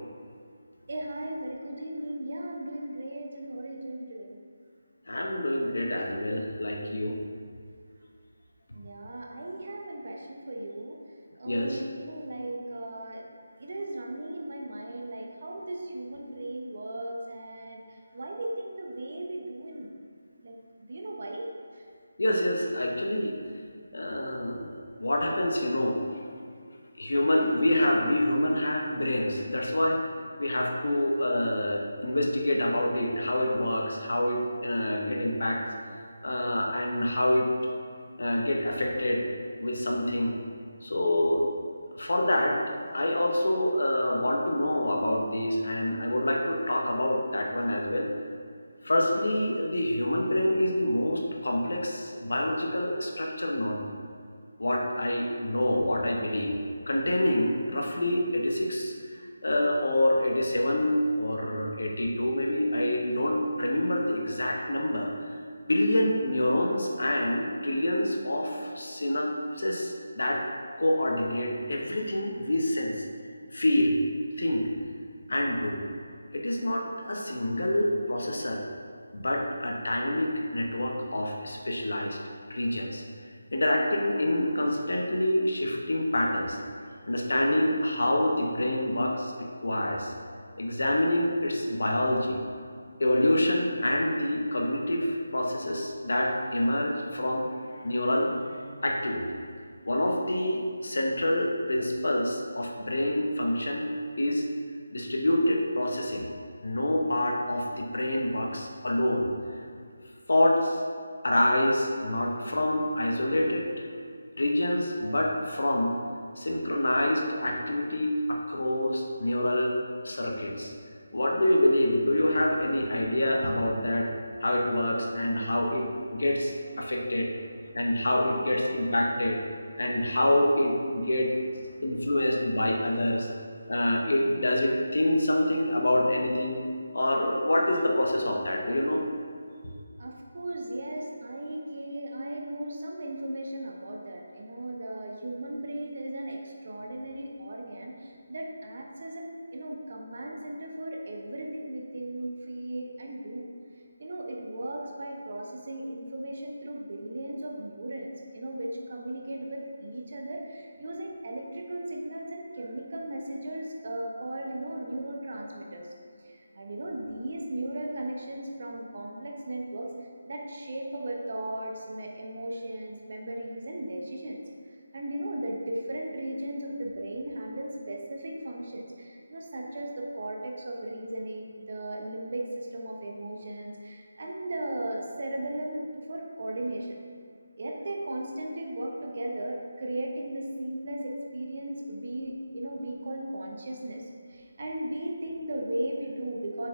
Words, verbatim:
Hey, hi, very good evening. Yeah, I'm doing great. And how are you doing today? I'm doing great as well, like you. Yeah, I have one question for you. Uh, Yes. you know, like, uh, it is running in my mind, like how this human brain works and why we think the way we do in, like, do you know why? Yes, yes. Actually, um, what happens, you know, human, we have, we human have brains. That's why we have to uh, investigate about it, how it works, how it uh, get impacts, uh, and how it uh, get affected with something. So for that, I also uh, want to know about this, and I would like to talk about that one as well. Firstly, the human brain is the most complex biological structure known, what I know, what I believe, containing roughly eighty-six uh, or eighty-seven or eighty-two, maybe, I don't remember the exact number, billion neurons and trillions of synapses that coordinate everything we sense, feel, think, and do. It is not a single processor, but a dynamic network of specialized regions interacting in constantly shifting patterns. Understanding how the brain works requires examining its biology, evolution, and the cognitive processes that emerge from neural activity. One of the central principles of brain function is distributed processing. No part of the brain works alone. Thoughts arise not from isolated regions but from synchronized activity across neural circuits. What do you believe? Do you have any idea about that? How it works and how it gets affected and how it gets impacted and how it gets influenced by others? Uh, it does it think something about anything, or what is the process of that? Do you know? Of course, yes, I ca- I know some information about that. You know, the human brain is an extraordinary organ that acts as a you know command center for everything we think, feel, and do. You know, it works by processing information through billions of neurons. You know, which communicate with each other using electrical signals and chemical messages uh, called you know neurotransmitters. And you know these neural connections from complex networks that shape our thoughts, me- emotions, memories, and decisions. And you know the different regions of the brain handle specific functions, you know such as the cortex of reasoning, the limbic system of emotions, and the cerebellum for coordination. Yet they constantly work together, creating the seamless experience we you know we call consciousness. And we think the way we do because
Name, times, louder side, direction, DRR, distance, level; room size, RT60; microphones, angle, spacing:
voice 1, 0.9-4.4 8.7-11.0 11.4-13.3 13.6-19.9 20.4-20.6 20.9-21.5 21.7-21.8 127.7-127.8 131.7-131.8 133.6-133.7 140.0-153.5 154.0-165.9 166.2-169.9 170.3-174.4 174.9-187.0 187.6-194.0 194.3-196.7, right 1 dB, 50° right, 1 dB, 0.8 m, -36 dB
voice 2, 5.1-7.2 11.5-11.8 22.2-23.4 23.9-26.0 27.0-30.0 30.4-35.6 36.2-37.5 38.2-39.2 39.6-40.4 40.8-41.5 41.9-42.6 42.9-48.1 48.8-53.9 54.6-56.5 56.9-65.1 65.7-70.4 70.8-73.0 73.5-74.0 74.4-74.7 75.3-75.8 76.3-78.6 79.1-82.2 82.5-83.0 83.5-86.6 87.1-90.1 90.6-92.4 93.0-97.4 97.8-99.3 99.9-104.4 104.9-106.3 106.6-109.3 110.3-110.8 111.2-113.7 114.4-116.0 116.4-119.7 120.0-120.7 121.1-124.1 124.4-127.3 127.7-129.4 129.8-131.3 131.8-133.3 133.7-136.6 136.9-139.1, left 1 dB, 75° left, 0 dB, 1.0 m, -27 dB
6.4 x 4.3 x 3.6 m, 2.1 s
figure-of-eight pair, 170°, 0 cm